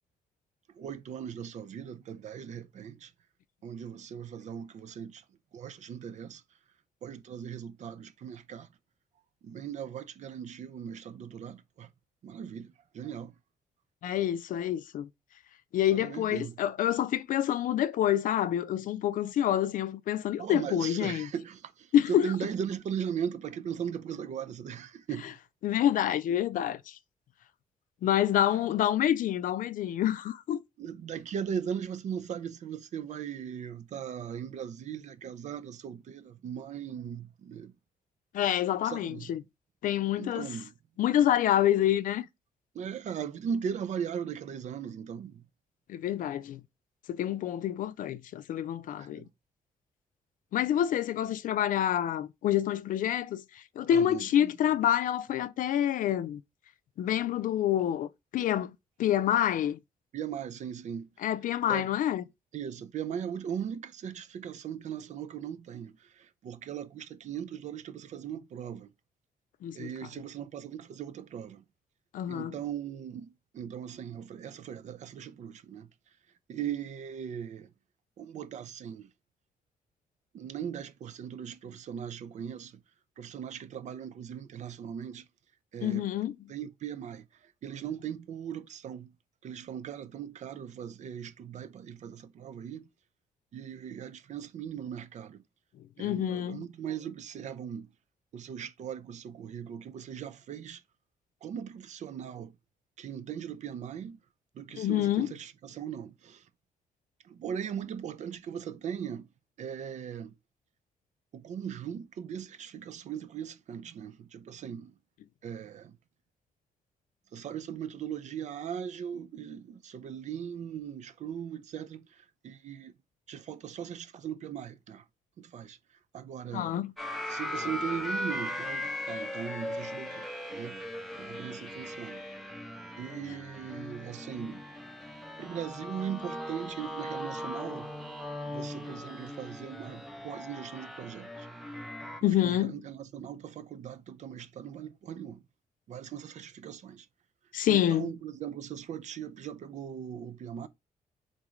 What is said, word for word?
oito anos da sua vida, até dez de repente, onde você vai fazer algo que você gosta, te interessa, pode trazer resultados para o mercado, ainda vai te garantir o mestrado, doutorado, pô, maravilha, genial. É isso, é isso. E aí Parabéns depois, mesmo. eu, eu só fico pensando no depois, sabe? Eu, eu sou um pouco ansiosa, assim, eu fico pensando, e o Pô, depois, mas gente? eu tenho dez anos de planejamento, para que pensar no depois agora? Verdade, verdade. Mas dá um, dá um medinho, dá um medinho. Daqui a dez anos você não sabe se você vai estar em Brasília, casada, solteira, mãe, É, sabe? exatamente. Tem Então, muitas, muitas variáveis aí, né? é, a vida inteira é variável daqui a dez anos, então. É verdade. Você tem um ponto importante a ser levantado aí. Mas e você? Você gosta de trabalhar com gestão de projetos? Eu tenho uma tia que trabalha, ela foi até membro do P M, P M I. P M I, sim, sim. É P M I, É, não é? isso, P M I é a ulti- a única certificação internacional que eu não tenho, porque ela custa quinhentos dólares para você fazer uma prova. Não sei E ficar. se você não passa, tem que fazer outra prova. Aham. Então, então assim, eu falei, essa foi, essa deixa por último, né? E vamos botar assim, nem dez por cento dos profissionais que eu conheço, profissionais que trabalham inclusive internacionalmente, é, Uhum. têm P M I. E eles não têm por opção. Porque eles falam, cara, é tão caro fazer, estudar e pa- e fazer essa prova aí, e a diferença é mínima no mercado. É, Uhum. muito mais observam o seu histórico, o seu currículo, o que você já fez como profissional que entende do P M I, do que se você tem Uhum. certificação ou não. Porém, é muito importante que você tenha é, o conjunto de certificações e conhecimentos, né? Tipo assim, é, você sabe sobre metodologia ágil, e sobre Lean, Scrum, etcétera. E te falta só certificação no P M I. Ah, tanto faz. Agora, Ah, se você não tem nenhum, então, tá, então você estuda o quê? Né? É mais ou menos assim que funciona. E, assim, para o Brasil é importante, no mercado nacional, você, por exemplo, fazer uma pós em gestão de projetos. Porque no mercado uhum. internacional, tua faculdade, teu mestrado não vale porra nenhuma. Vale são essas certificações. Sim. Então, por exemplo, se a sua tia já pegou o P M I,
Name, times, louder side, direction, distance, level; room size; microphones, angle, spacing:
voice 1, 0.7-3.1 3.6-5.3 5.5-6.4 7.0-8.7 9.4-11.9 12.2-13.4 15.9-16.6 20.4-25.4 30.8-37.7 38.8-39.3 40.2-40.7 42.7-45.4 49.0-49.3 53.9-54.5 60.1-61.1 61.7-61.9 62.5-68.9 69.7-71.6 72.3-76.2 76.5-77.7 78.2-79.1 80.3-82.8 83.2-85.3 85.7-86.1 86.5-89.1 89.4-92.9 93.5-95.4 96.0-97.9 98.3-100.8 101.4-102.6 103.0-104.2 104.5-106.5 107.2-109.3 109.6-110.4 111.3-114.9 115.4-116.0 117.3-122.9 123.3-125.1 125.4-126.8 127.3-130.8 131.2-132.2 133.0-134.6 135.4-137.9 138.5-141.5 142.2-145.4 145.9-147.1 147.7-150.7, right 8 dB, 55° right, 0.4 m, -39 dB
voice 2, 14.0-15.1 15.7-21.3 21.9-22.3 25.6-27.0 28.0-30.6 38.3-39.4 39.8-40.5 41.0-42.3 45.9-46.6 47.1-49.2 50.5-56.4 57.0-58.7 59.0-59.8 61.2-62.2 69.6-69.9 72.1-72.5 85.8-86.3 96.0-96.6 104.7-105.3 126.5-126.9 142.2-142.8 147.5-148.1, left 11 dB, 65° left, 0.4 m, -27 dB
sound 1, 127.0-142.2, left 1 dB, ahead, 0.7 m, -39 dB
3.9 x 3.7 x 3.0 m
cardioid pair, 125°, 15 cm